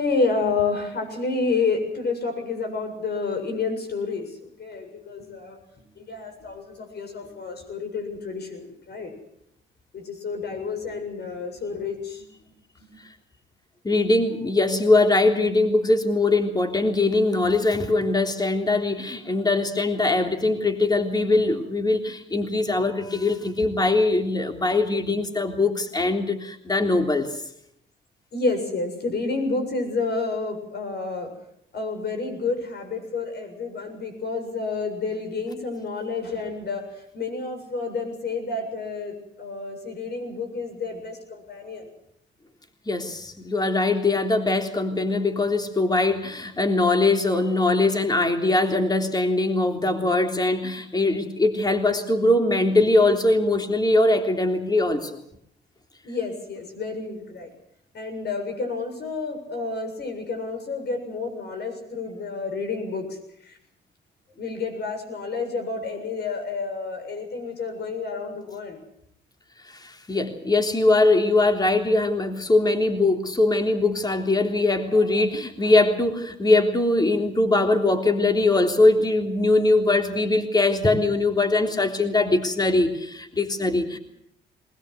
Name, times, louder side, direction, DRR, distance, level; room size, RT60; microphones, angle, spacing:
voice 1, 0.0-5.6 6.0-9.1 9.9-12.3 28.3-31.3 31.7-36.9 37.1-41.9 56.0-57.5 57.9-63.6 64.4-68.8, left 4 dB, 55° left, 6 dB, 7.4 m, -29 dB
voice 2, 13.8-27.3 42.9-55.2 70.1-84.0, left 2 dB, 20° left, 5 dB, 3.5 m, -21 dB
21.0 x 20.5 x 8.1 m, 0.72 s
cardioid pair, 90°, 20 cm